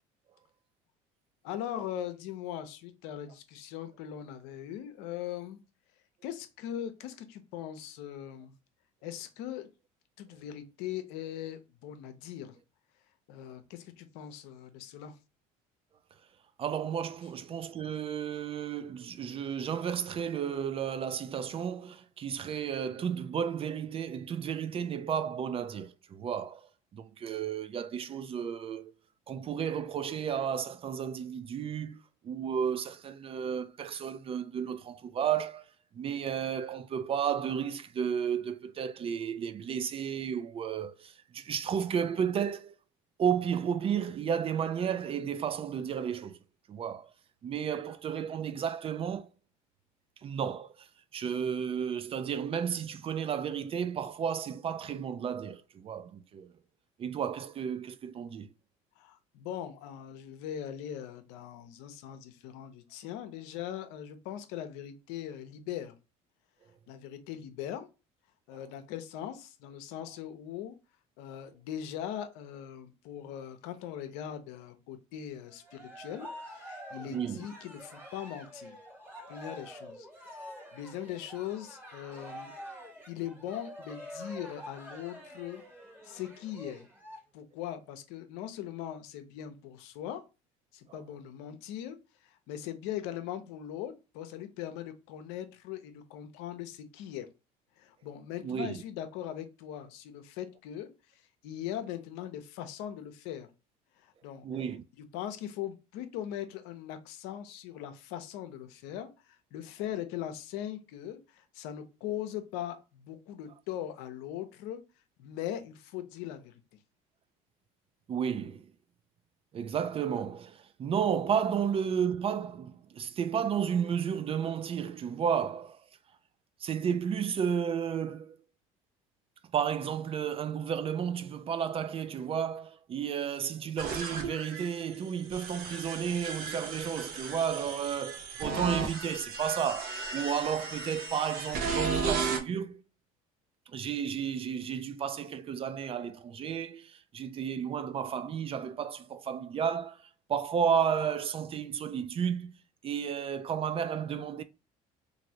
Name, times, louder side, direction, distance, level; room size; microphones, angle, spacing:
voice 1, 1.4-5.6 6.2-8.5 9.0-9.7 10.2-12.6 13.3-15.1 59.0-65.9 66.9-67.9 68.5-70.7 71.2-78.8 79.3-82.5 83.1-85.6 86.0-86.9 87.3-90.2 90.7-92.0 92.2-97.3 97.8-100.9 101.4-103.5 104.0-104.5 105.1-109.1 109.5-114.8 115.2-116.5, left 11 dB, 75° left, 0.6 m, -40 dB
voice 2, 16.6-26.6 26.9-28.9 29.3-35.7 35.9-42.7 43.2-46.4 46.7-47.1 47.4-49.3 50.2-50.9 51.1-56.5 57.0-58.5 68.5-68.6 77.1-77.5 98.4-98.8 104.4-104.8 118.1-118.6 119.5-125.8 126.6-128.4 129.5-142.8 143.7-152.5 152.8-154.4, right 8 dB, 35° right, 0.3 m, -32 dB
Cheering, 75.4-87.2, equal, 10° right, 1.2 m, -47 dB
sound 1, 133.8-142.4, right 5 dB, 60° right, 0.8 m, -35 dB
3.1 x 2.6 x 2.8 m
supercardioid pair, 85°, 17 cm